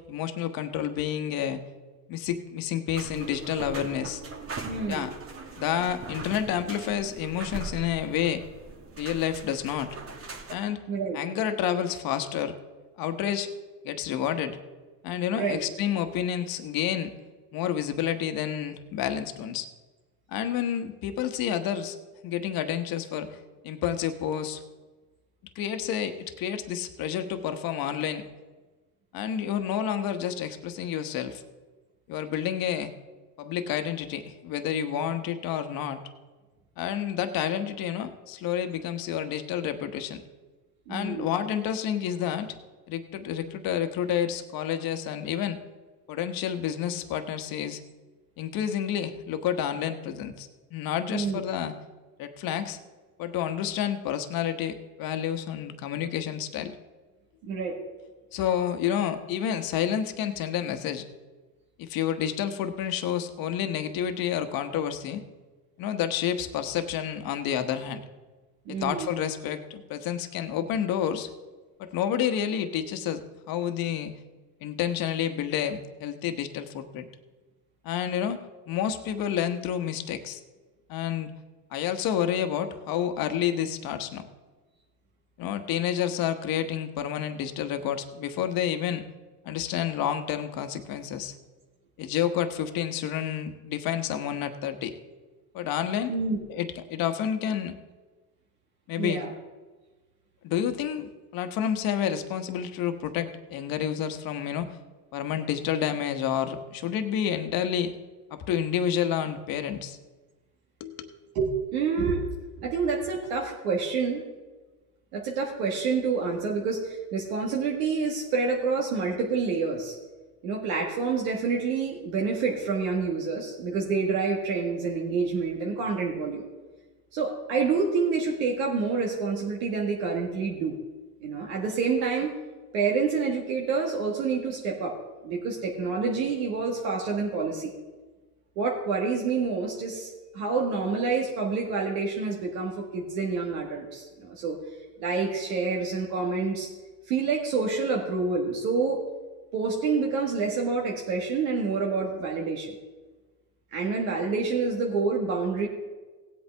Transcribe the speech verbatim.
emotional control being a missing, missing piece in digital awareness. Yeah, the internet amplifies emotions in a way real life does not. And Right. anger travels faster, outrage gets rewarded, and you know, Right. extreme opinions gain more visibility than balanced ones. And when people see others getting attentions for impulsive posts, it creates a it creates this pressure to perform online, and you're no longer just expressing yourself. You are building a public identity, whether you want it or not. And that identity, you know, slowly becomes your digital reputation. And what interesting is that recruit, recruiter, recruiters, colleges, and even potential business partners is increasingly look at online presence, not just for the red flags, but to understand personality, values, and communication style. Right. So, you know, even silence can send a message. If your digital footprint shows only negativity or controversy, you know, that shapes perception on the other hand. A thoughtful respect, presence can open doors, but nobody really teaches us how the intentionally build a healthy digital footprint. And you know, most people learn through mistakes. And I also worry about how early this starts now. You know, teenagers are creating permanent digital records before they even understand long term consequences. A joke at fifteen shouldn't define someone at thirty. But online, it, ca- it often can. Maybe. Yeah. Do you think platforms have a responsibility to protect younger users from, you know, permanent digital damage, or should it be entirely up to individual and parents? Mm, I think that's a tough question. That's a tough question to answer because responsibility is spread across multiple layers. You know, platforms definitely benefit from young users because they drive trends and engagement and content volume. So I do think they should take up more responsibility than they currently do. You know, at the same time, parents and educators also need to step up because technology evolves faster than policy. What worries me most is how normalized public validation has become for kids and young adults. You know, so likes, shares, and comments feel like social approval. So posting becomes less about expression and more about validation. And when validation is the goal, boundary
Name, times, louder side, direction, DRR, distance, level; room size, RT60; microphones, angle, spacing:
voice 1, 0.1-1.6 2.1-4.2 4.9-5.1 5.6-8.4 9.0-10.0 10.5-10.8 11.1-12.6 13.0-13.5 13.8-14.6 15.0-17.1 17.5-19.7 20.3-22.0 22.2-23.4 23.6-24.6 25.5-28.2 29.1-31.4 32.1-32.9 33.4-36.0 36.8-40.2 40.9-42.5 42.9-45.6 46.1-47.8 48.4-51.7 52.2-52.8 53.2-56.7 58.3-61.0 61.8-65.2 65.8-68.0 68.7-71.3 71.8-73.2 73.5-74.1 74.6-77.0 77.8-78.4 78.7-80.4 80.9-81.3 81.7-84.3 85.4-89.0 89.4-91.3 92.0-94.9 95.5-96.1 96.5-97.7 98.9-99.2 100.4-104.7 105.1-107.9 108.3-110.0 110.8-111.1, left 9 dB, 55° left, 7 dB, 1.1 m, -29 dB
sound 1, 2.9-10.5, right 3 dB, 30° right, 1.7 m, -40 dB
voice 2, 4.6-5.1 10.9-11.2 15.3-15.6 40.9-41.3 51.1-51.4 57.4-57.8 68.6-69.1 96.1-96.4 99.0-99.3 111.3-112.2 112.6-114.3 115.1-120.0 120.4-126.4 127.1-130.8 131.2-132.3 132.7-135.0 135.2-137.7 138.5-144.6 145.0-146.7 147.1-149.0 149.5-152.7 153.7-155.7, right 4 dB, 85° right, -1 dB, 1.7 m, -28 dB
17.5 x 8.2 x 3.4 m, 1.3 s
supercardioid pair, 100°, 42 cm